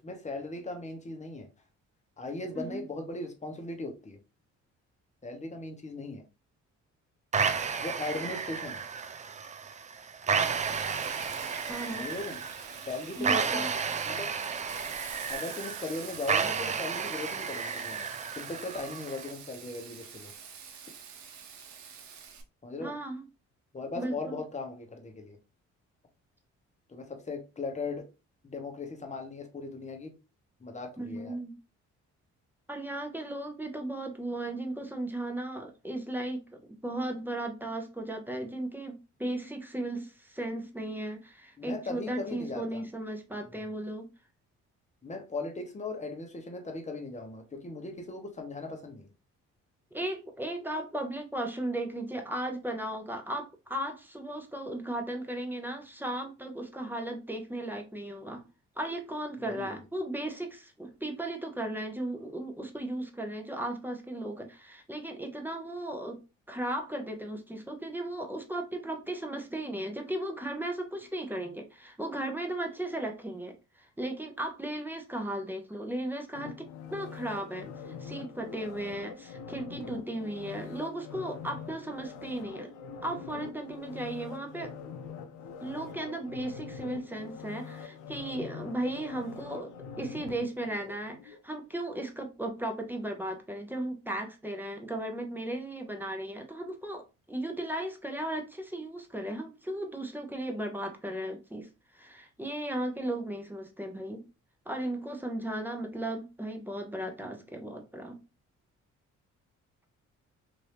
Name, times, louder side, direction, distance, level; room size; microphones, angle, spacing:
voice 1, 0.0-1.5 2.2-4.2 5.2-6.2 7.8-8.8 11.9-12.4 12.9-13.7 14.1-14.3 15.3-18.1 18.3-20.3 22.6-22.9 23.7-25.4 26.9-28.1 28.4-30.1 30.6-31.4 41.6-42.8 43.4-43.6 45.0-49.1 59.4-59.8 107.2-107.4, left 3 dB, 25° left, 0.9 m, -38 dB
sound 1, 7.3-19.3, right 6 dB, 25° right, 0.3 m, -32 dB
Frying (food), 10.5-22.4, right 7 dB, 70° right, 0.8 m, -46 dB
voice 2, 11.7-12.1 13.2-13.7 22.8-23.3 23.9-24.4 31.0-31.5 32.7-44.1 49.9-58.4 58.8-66.2 66.5-82.7 83.0-84.7 85.6-89.7 90.0-104.2 104.7-108.2, right 1 dB, 5° right, 0.8 m, -36 dB
sound 2, 76.3-91.4 91.8-91.9, left 6 dB, 90° left, 0.5 m, -44 dB
2.8 x 2.6 x 3.3 m
cardioid pair, 90°, 30 cm